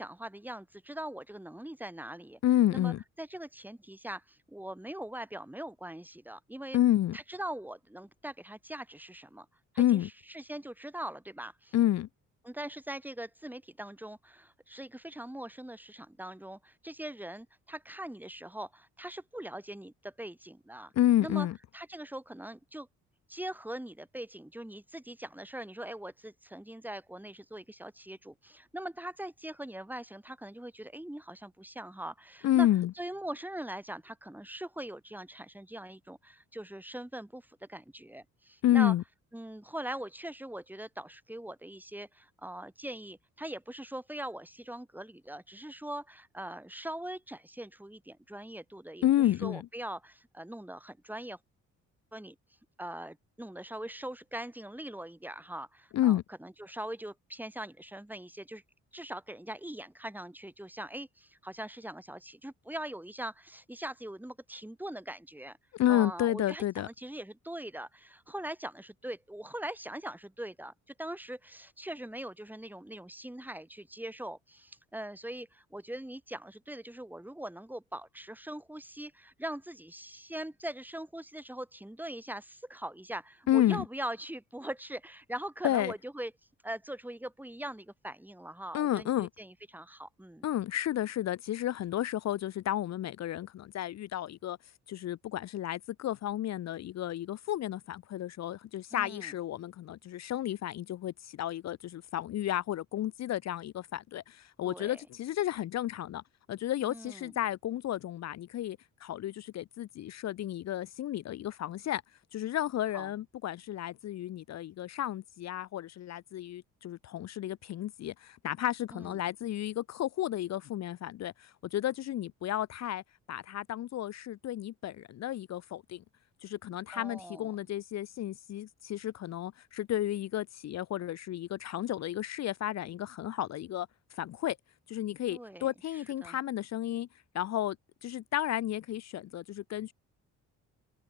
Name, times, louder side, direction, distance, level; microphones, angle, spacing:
voice 1, 0.0-2.4 2.7-6.8 7.1-9.5 9.7-11.8 12.4-20.9 21.2-21.5 21.7-22.9 23.3-32.7 33.0-38.9 39.3-51.4 52.1-52.4 52.8-58.6 58.9-65.6 65.9-70.7 71.0-86.3 86.6-90.5 98.9-99.3 104.6-105.0 106.8-107.4 112.9-113.1 118.9-119.2 126.9-127.5 135.3-135.7 136.2-136.4, right 1 dB, 5° right, 5.3 m, -42 dB
voice 2, 2.4-3.0 6.7-7.2 9.8-10.1 11.7-12.1 21.0-21.5 32.4-32.9 38.6-39.0 49.0-49.6 55.9-56.2 65.7-66.9 83.5-83.8 85.6-85.9 88.7-89.3 90.4-94.6 94.9-106.2 106.5-112.0 112.3-123.0 123.3-126.0 126.4-134.6 134.9-137.1 137.3-137.8 138.0-139.9, left 12 dB, 60° left, 0.7 m, -31 dB
cardioid pair, 90°, 30 cm